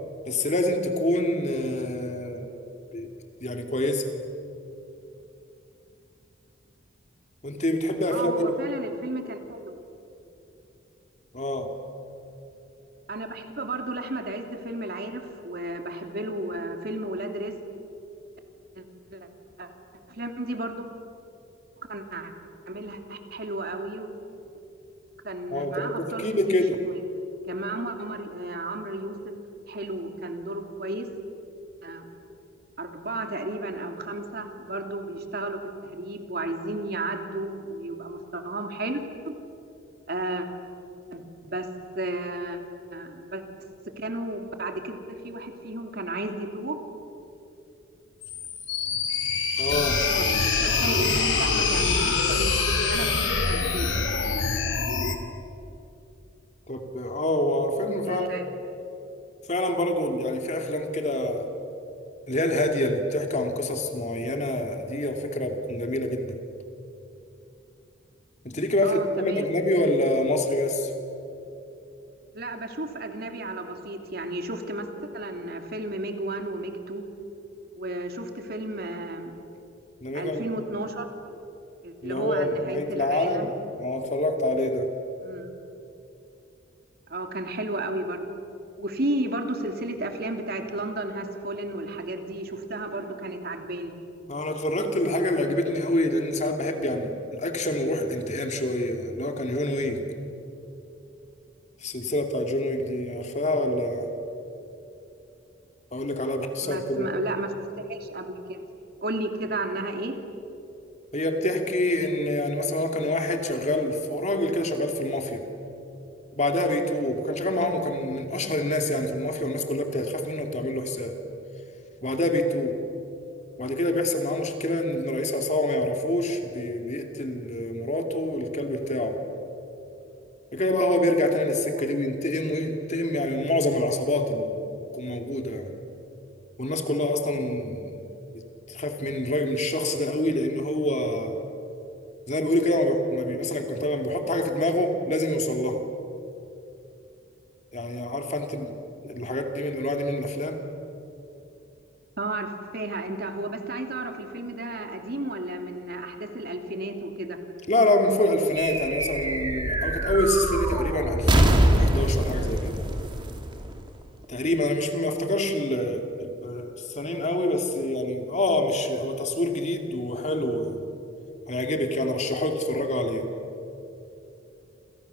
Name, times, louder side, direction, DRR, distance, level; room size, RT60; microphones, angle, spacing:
voice 1, 0.3-2.5 2.9-3.1 3.4-4.1 7.4-8.5 11.3-11.7 25.5-26.8 49.6-50.0 56.7-58.3 59.5-61.5 62.3-66.4 68.4-70.9 80.0-80.5 82.0-83.5 83.8-84.9 94.3-100.0 101.8-104.1 105.9-107.1 111.1-115.4 116.4-121.2 122.0-122.8 123.6-129.2 130.5-134.6 134.9-135.7 136.6-138.1 138.7-141.4 142.3-145.8 147.7-148.7 149.0-150.6 157.7-162.8 164.3-170.8 171.5-173.3, left 1 dB, 40° left, 5 dB, 2.8 m, -26 dB
voice 2, 8.1-9.8 13.1-17.6 18.7-18.8 19.1-19.3 19.6-19.7 20.1-20.9 21.9-22.3 22.7-24.1 25.2-27.0 27.5-29.3 29.7-31.1 31.8-32.1 32.8-39.3 40.1-40.5 41.1-41.7 41.9-42.6 42.9-43.4 44.0-46.8 50.1-50.3 50.6-54.0 58.1-58.4 68.8-69.5 72.3-74.9 75.1-77.0 77.8-79.4 80.1-81.1 81.8-83.5 85.2-85.5 87.1-88.4 88.8-94.0 106.6-107.5 107.9-108.6 109.0-110.2 152.2-157.4, right 1 dB, 55° right, 5 dB, 2.8 m, -33 dB
sound 1, 48.2-54.4, left 5 dB, 70° left, 6.0 m, -27 dB
sound 2, 49.7-55.2, left 3 dB, 85° left, 2.5 m, -27 dB
sound 3, 158.6-164.3, right 1 dB, 25° right, 2.3 m, -24 dB
28.0 x 28.0 x 7.1 m, 2.8 s
head